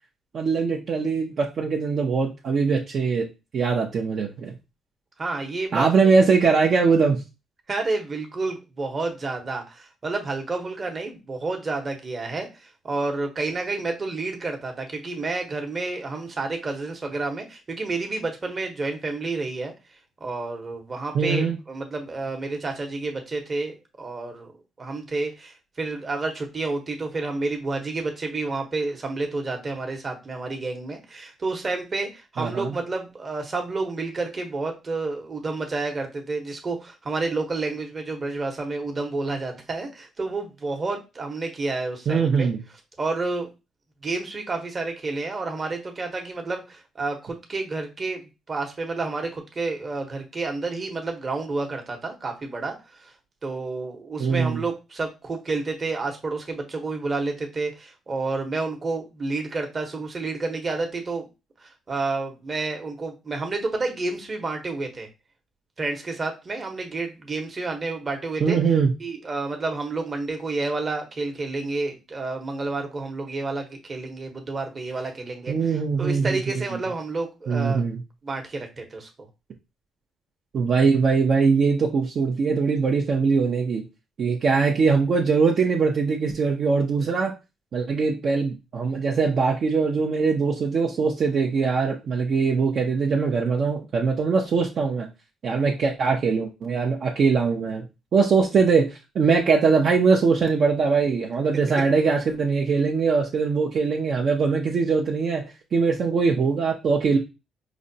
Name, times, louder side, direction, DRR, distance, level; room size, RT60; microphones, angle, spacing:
voice 1, 0.3-3.3 3.5-4.5 5.7-7.2 21.1-21.6 32.4-32.8 42.1-42.6 54.2-54.6 68.4-68.9 75.5-76.4 76.7-76.8 77.5-78.0 80.5-83.8 84.2-87.3 87.7-95.1 95.4-97.8 98.1-105.4 105.7-107.2, right 5 dB, 55° right, 0 dB, 0.5 m, -22 dB
voice 2, 5.2-6.1 7.7-19.7 20.2-42.5 43.0-43.5 44.0-52.7 53.0-53.1 53.4-61.3 61.6-65.1 65.8-68.6 69.0-77.8 78.2-79.3, right 3 dB, 35° right, 3 dB, 0.9 m, -30 dB
4.9 x 2.1 x 2.7 m, 0.27 s
cardioid pair, 90°, 0 cm